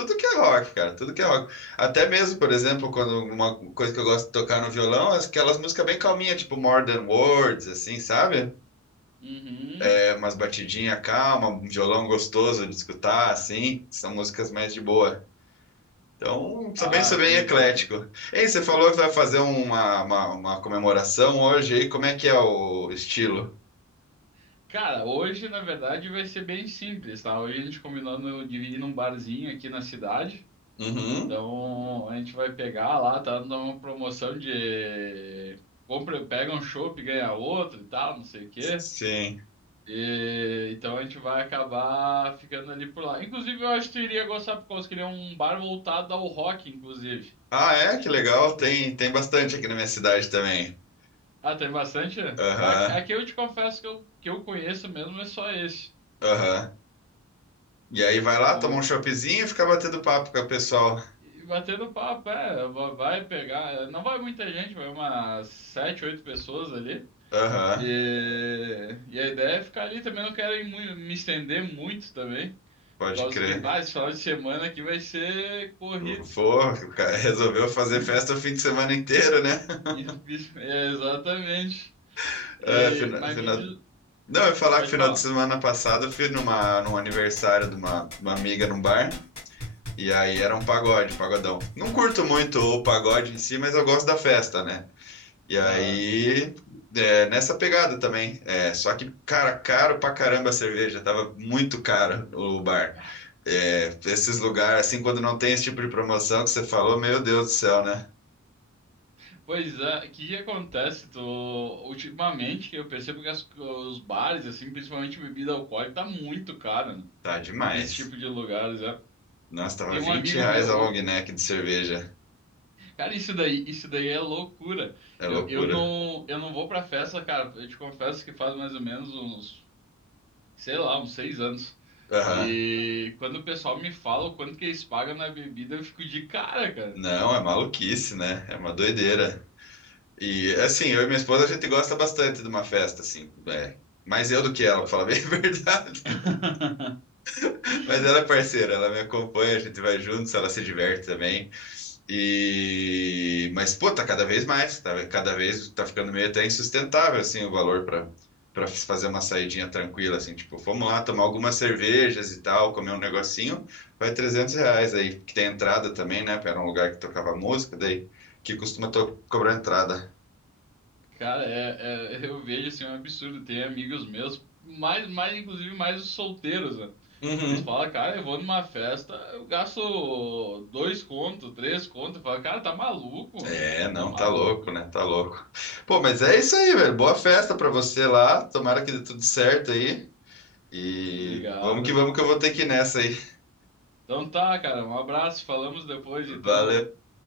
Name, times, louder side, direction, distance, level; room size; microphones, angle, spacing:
voice 1, 0.0-8.5 9.8-15.2 16.2-23.5 30.8-31.3 38.8-39.3 47.5-50.7 52.4-53.0 56.2-56.7 57.9-61.1 67.3-67.8 73.0-73.6 76.0-80.1 82.2-83.6 84.3-89.1 90.0-96.5 96.9-108.0 117.2-118.0 119.5-122.0 125.2-125.8 132.1-132.5 137.0-139.8 140.2-143.7 144.1-146.1 147.3-158.1 158.5-160.3 160.6-168.0 168.4-170.0 177.2-177.6 183.4-190.0 190.7-193.3 196.3-196.8, left 4 dB, 55° left, 0.6 m, -24 dB
voice 2, 9.2-9.9 16.8-17.8 24.7-30.4 31.3-35.6 35.9-38.8 39.9-47.3 51.4-55.9 58.5-58.8 61.4-67.0 67.8-72.5 73.2-76.3 77.9-78.2 79.9-81.9 82.2-82.3 82.6-83.7 84.8-85.2 95.6-96.0 103.0-103.1 109.2-117.0 117.7-118.9 119.9-120.9 122.8-129.6 130.6-131.7 132.3-137.0 144.8-144.9 146.0-146.9 147.7-148.1 171.1-174.4 174.6-176.9 177.5-183.6 184.0-184.7 191.1-191.9 194.1-196.8, right 2 dB, 30° right, 0.6 m, -30 dB
sound 1, 85.9-93.4 93.8-93.9, left 1 dB, 30° left, 1.4 m, -35 dB
2.4 x 2.4 x 2.9 m
head